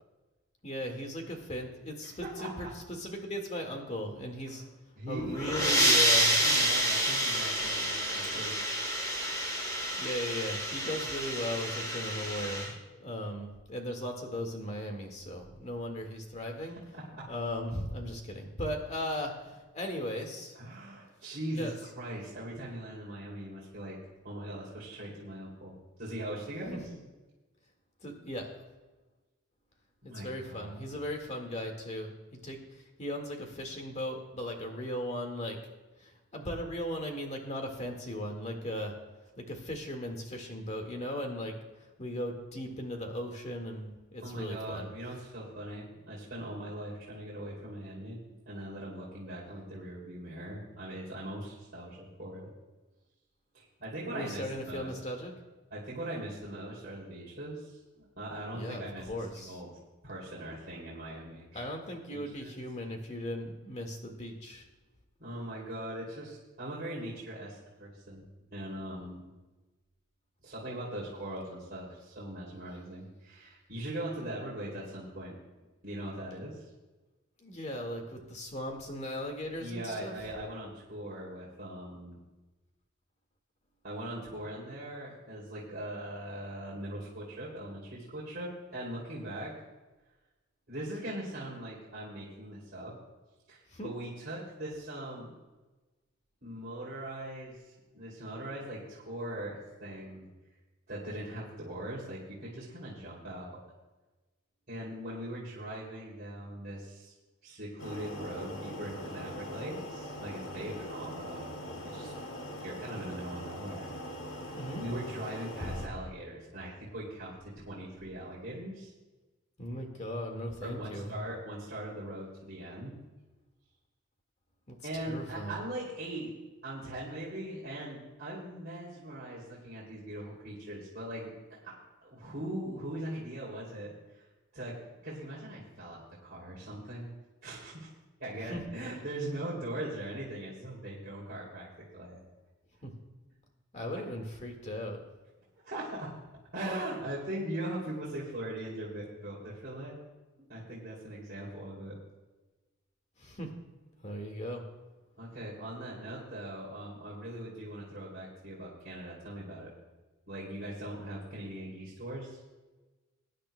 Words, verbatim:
Yeah, he's like a fan it's speci specifically, it's my uncle, and he's a really, He uh oh my god, I think he might know the place. Yeah, yeah, yeah, he does really well as a criminal lawyer. Um, and there's lots of those in Miami, so no wonder he's thriving. Um, I'm just kidding. But, uh, anyways, Jesus yes. Christ, every time you land in Miami, you must be like, "Oh my god, let's go straight to my uncle." Does he host you guys? T yeah. It's My very fun. god. He's a very fun guy too. He take he owns like a fishing boat, but like a real one, like uh, but a real one I mean like not a fancy one, like a like a fisherman's fishing boat, you know, and like we go deep into the ocean and Oh it's my really fun. god, you know what's so funny? I spent all my life trying to get away from Miami, and now that I'm looking back on like the rearview mirror, I mean, it's I'm almost nostalgic for it. I think what Are I you miss starting the to feel most, nostalgic? I think what I miss the most are the beaches. I, I don't Yeah, think I of miss a course. single person or thing in Miami I except don't for the think you would be beaches. human if you didn't miss the beach. Oh my god, it's just I'm a very nature-esque person, and um, something about those corals and stuff, it's so mesmerizing. You should go into the Everglades at some point. Do you know what that is? Yeah, like with the swamps and the alligators and Yeah, I, stuff. I, I went on tour with um I went on tour in there as like a middle school trip, elementary school trip, and looking back, this is gonna sound like I'm making this up, but we took this um motorized this motorized like tour thing that didn't have doors, like you could just kind of jump out. And when we were driving down this secluded road deeper into the Everglades, like it's paved and all, but it's just you're kind of in the middle of nowhere. We were Hmm. driving past alligators, and I think we counted twenty-three alligators Oh my god, no from thank one you. start one start of the road to the end. That's And I, terrifying. I'm like eight, I'm ten maybe, and I'm mesmerized looking at these beautiful creatures. But like, uh, who whose idea was it to? Because imagine I fell out the car or something. I get there's no doors or anything. It's a big go-kart practically. I would have been freaked out. I think you know how people say Floridians are bu- built differently. I think that's an example of it. There you go. Okay, on that note though, um, I really would do want to throw it back to you about Canada. Tell me about it. Like, you guys don't have Canadian geese tours?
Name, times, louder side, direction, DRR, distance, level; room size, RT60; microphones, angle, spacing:
voice 1, 0.6-4.6 5.1-6.3 10.0-16.8 17.3-20.6 21.5-21.7 26.9-27.0 28.0-28.5 30.0-32.1 32.4-35.6 36.0-38.9 39.4-41.5 42.0-44.9 54.1-55.3 58.5-59.6 61.5-64.7 77.4-80.1 93.7-93.9 114.6-114.9 115.6-115.7 119.6-121.2 124.7-125.6 138.5-138.6 142.8-142.9 143.7-145.0 153.2-153.5 154.0-154.6, equal, 35° left, 3 dB, 1.7 m, -37 dB
voice 2, 2.0-2.7 4.4-4.6 5.0-8.5 16.9-17.3 20.5-24.0 24.2-26.8 30.0-30.9 44.2-48.2 48.5-52.5 53.5-54.9 55.7-59.7 60.0-61.7 62.1-62.6 65.2-68.2 68.5-69.3 70.4-75.3 75.8-76.6 79.6-82.2 83.8-89.5 90.7-92.9 93.5-95.3 96.4-97.6 97.9-100.3 100.9-103.6 104.7-107.1 107.4-112.1 112.6-113.9 114.8-118.9 120.6-123.0 124.8-126.3 126.6-131.3 131.6-131.7 132.0-134.2 134.5-134.7 135.0-137.1 137.4-137.9 138.2-141.7 141.9-142.2 145.6-146.1 146.5-149.9 150.4-152.0 155.2-159.7 160.3-162.4, right 1 dB, 50° right, -8 dB, 2.8 m, -40 dB
sound 1, 5.2-12.7, equal, 20° left, 2.8 m, -28 dB
sound 2, 107.8-115.9, equal, 80° left, 2.1 m, -42 dB
22.0 x 10.0 x 2.2 m, 1.2 s
head